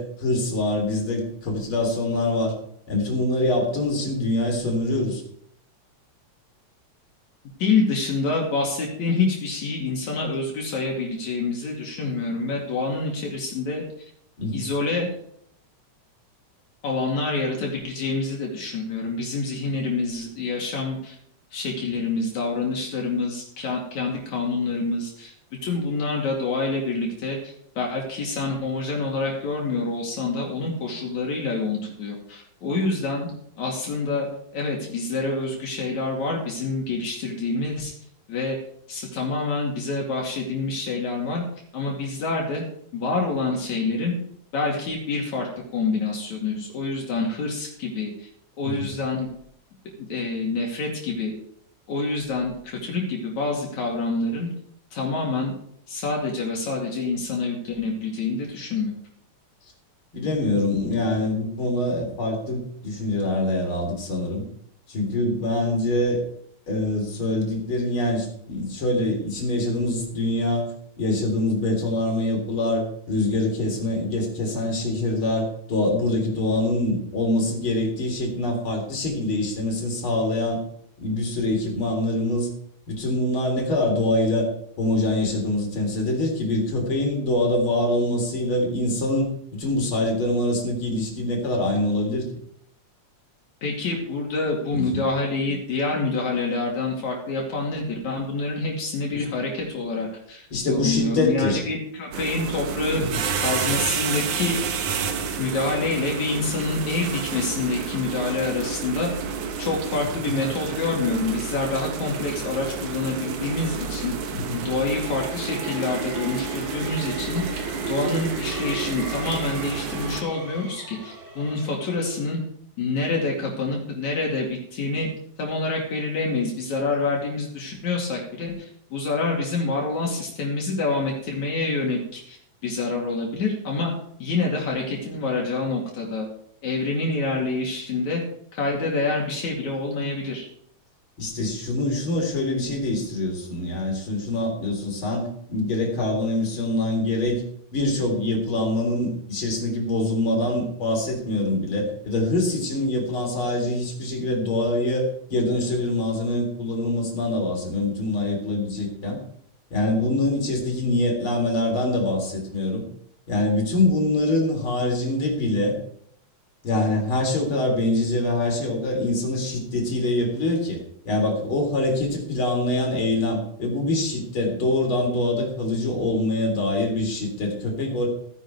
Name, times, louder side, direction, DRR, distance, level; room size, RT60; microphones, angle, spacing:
voice 1, 0.0-2.6 2.9-5.2 14.4-14.6 48.6-48.9 60.1-64.4 64.9-66.2 66.7-70.7 71.0-80.6 81.0-82.5 82.9-84.5 84.8-92.3 94.7-95.0 99.1-99.2 100.5-101.6 102.9-103.1 110.2-110.3 114.3-114.7 141.2-147.4 147.7-159.2 159.7-162.8 163.3-165.8 166.6-170.8 171.1-178.1, left 1 dB, 45° left, 1 dB, 4.3 m, -24 dB
voice 2, 7.6-14.1 14.5-15.1 16.8-21.2 21.5-25.3 25.6-33.3 33.6-37.9 38.3-38.6 38.9-41.4 41.7-42.6 42.9-44.1 44.5-45.5 45.7-48.3 48.6-49.3 50.0-51.3 51.9-54.5 54.9-55.5 55.9-59.0 93.6-104.6 105.4-109.1 109.6-114.1 114.5-117.4 117.8-122.4 122.8-125.1 125.4-128.5 128.9-132.4 132.6-133.9 134.2-136.3 136.6-138.2 138.5-140.5, left 3 dB, 75° left, -1 dB, 3.8 m, -27 dB
sound 1, 102.1-120.2, right 6 dB, 85° right, 2.6 m, -30 dB
sound 2, 115.0-122.3, right 3 dB, 45° right, 3.5 m, -36 dB
16.5 x 10.0 x 4.7 m, 0.67 s
omnidirectional pair, 3.3 m